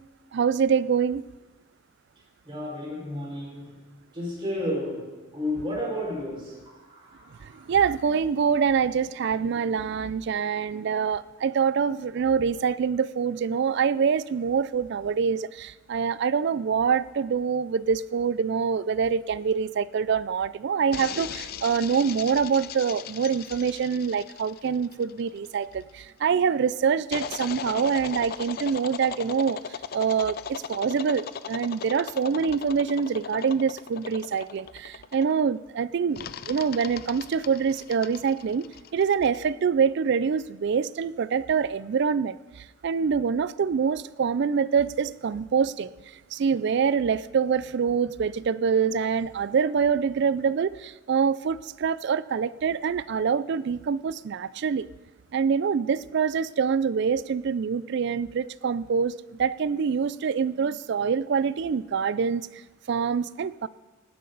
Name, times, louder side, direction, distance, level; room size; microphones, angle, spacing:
voice 1, 0.3-1.2 7.4-38.7 38.9-45.9 46.3-54.9 55.3-62.6 62.9-63.7, right 6 dB, 60° right, 0.4 m, -25 dB
voice 2, 2.5-3.8 4.1-7.8, left 1 dB, 25° right, 5.2 m, -33 dB
sound 1, 20.9-25.8 27.1-35.5 36.2-39.4, left 7 dB, 50° left, 0.4 m, -38 dB
19.0 x 10.5 x 4.0 m
head